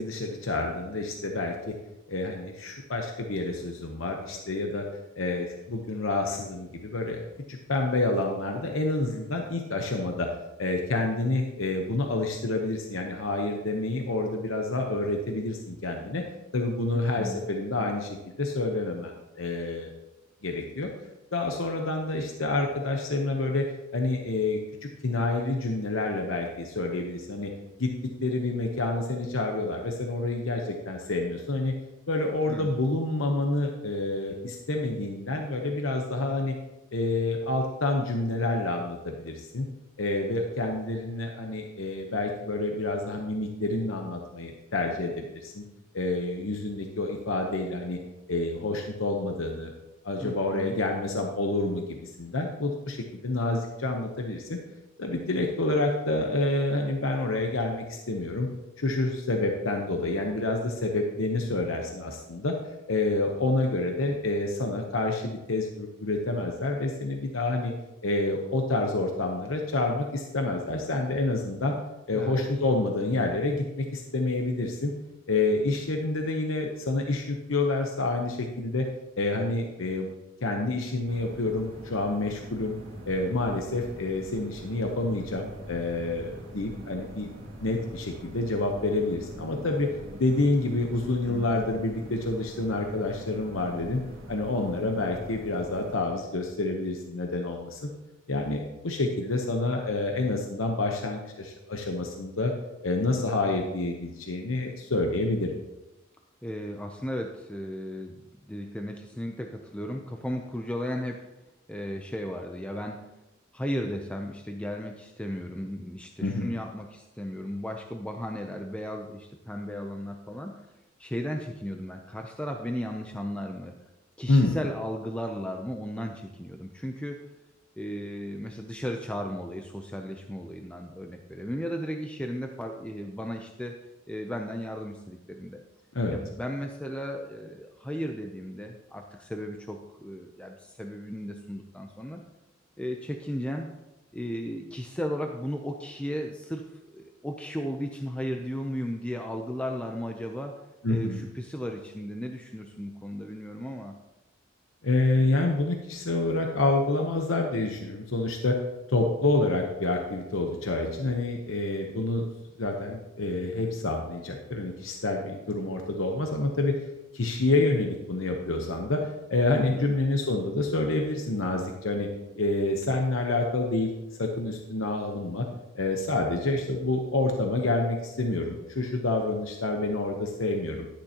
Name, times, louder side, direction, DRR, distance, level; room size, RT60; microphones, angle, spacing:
voice 1, 0.0-1.8 2.1-4.9 5.2-7.2 7.5-10.3 10.6-16.2 16.5-19.9 20.4-20.9 21.3-27.5 27.8-27.9 28.2-31.7 32.1-36.5 36.9-39.7 40.0-45.6 45.9-48.0 48.3-49.7 50.0-53.0 53.2-54.6 55.0-58.5 58.8-62.6 62.9-67.7 68.0-71.7 72.1-74.9 75.3-78.9 79.2-80.1 80.4-82.7 83.1-87.3 87.6-94.0 94.3-97.9 98.3-102.5 102.8-105.6 116.2-116.5 124.3-124.6 135.9-136.2 150.8-151.3 154.8-158.6 158.9-162.2 162.6-166.8 167.1-172.1 172.4-173.9 174.2-175.5 175.7-180.9, left 2 dB, 80° left, 3 dB, 0.9 m, -28 dB
voice 2, 16.9-17.5 32.5-32.7 50.2-50.8 72.1-72.4 91.0-91.5 106.4-111.3 111.7-113.1 113.5-120.7 121.0-123.7 124.2-127.2 127.8-133.7 134.1-135.6 136.1-142.2 142.8-143.7 144.1-150.5 150.9-153.9 169.7-169.9, equal, 5° left, 2 dB, 0.5 m, -35 dB
sound 1, 81.1-96.0, right 1 dB, 90° right, 1.8 m, -44 dB
11.5 x 10.0 x 2.9 m, 0.99 s
head